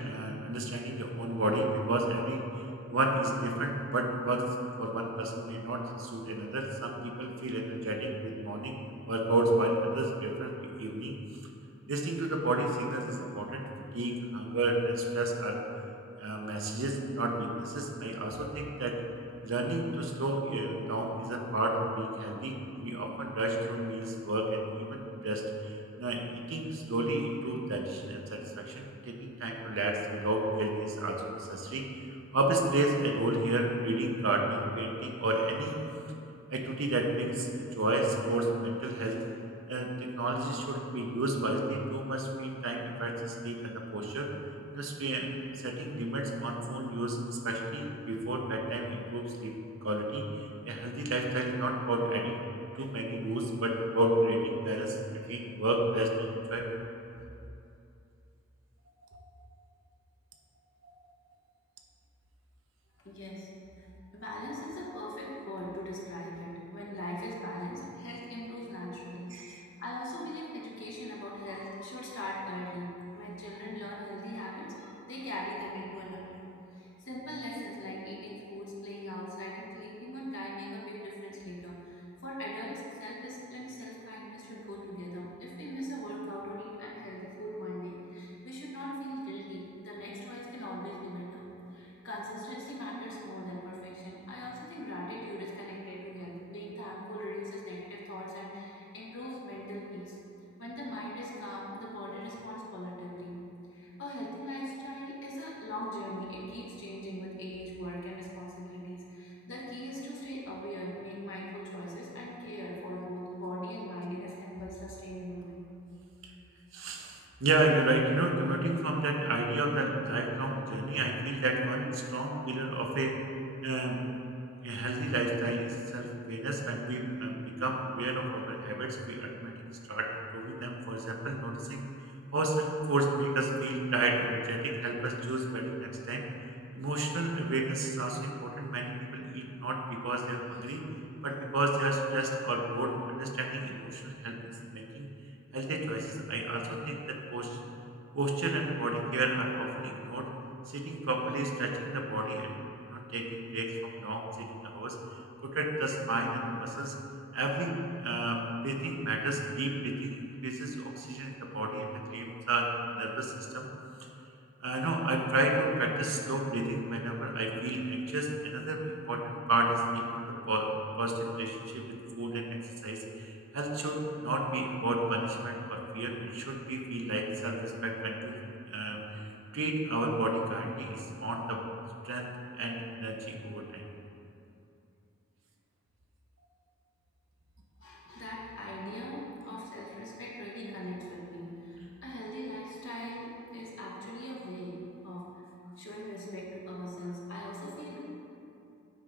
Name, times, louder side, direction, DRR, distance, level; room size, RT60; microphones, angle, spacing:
voice 1, 0.0-8.8 9.1-10.5 10.8-11.1 11.9-13.6 13.9-15.6 16.2-19.0 19.4-32.1 32.3-35.7 36.5-39.2 39.7-44.3 44.7-45.3 45.6-49.5 49.8-52.4 52.7-55.0 55.3-56.8 69.3-69.6 116.7-123.2 123.6-124.0 124.6-129.5 129.9-131.8 132.3-136.2 136.7-140.8 141.2-144.4 144.7-145.1 145.5-147.6 148.1-150.3 150.7-152.6 152.9-155.0 155.4-156.9 157.3-163.7 164.6-170.7 171.0-178.3 178.7-181.6 182.0-182.3 182.6-183.8, right 2 dB, 75° right, 2 dB, 0.7 m, -32 dB
voice 2, 63.0-63.5 63.8-91.4 91.7-100.2 100.6-103.4 103.7-115.6 187.8-195.2 195.8-198.0, equal, 65° left, -4 dB, 1.2 m, -41 dB
9.1 x 3.9 x 3.3 m, 2.7 s
head